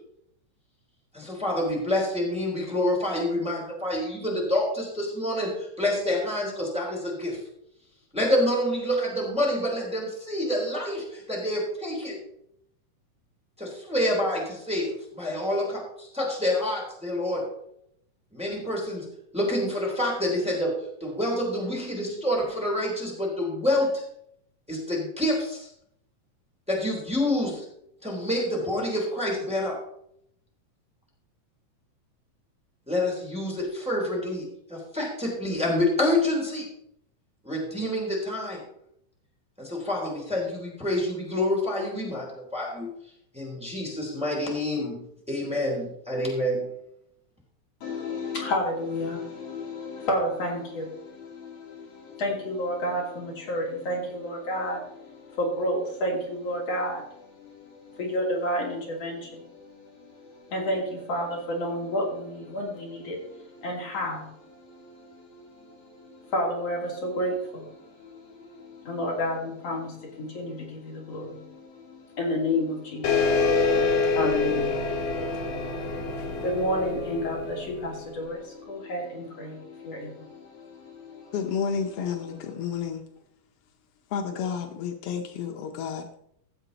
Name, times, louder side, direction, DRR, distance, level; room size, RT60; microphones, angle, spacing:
voice 1, 1.1-7.4 8.1-12.2 13.6-17.5 18.3-19.1 19.3-24.0 24.7-25.7 26.7-27.6 28.0-29.8 32.9-36.7 37.4-38.6 39.6-42.9 43.3-45.0 45.3-46.7, left 1 dB, ahead, -3 dB, 2.9 m, -27 dB
voice 2, 47.8-81.4 82.3-82.5, left 1 dB, 50° left, -2 dB, 3.6 m, -32 dB
sound 1, 73.0-78.1, left 4 dB, 65° left, 2.8 m, -26 dB
voice 3, 81.3-83.0 84.1-86.2, left 7 dB, 85° left, 6 dB, 1.2 m, -31 dB
15.0 x 7.6 x 4.0 m, 0.73 s
omnidirectional pair, 3.7 m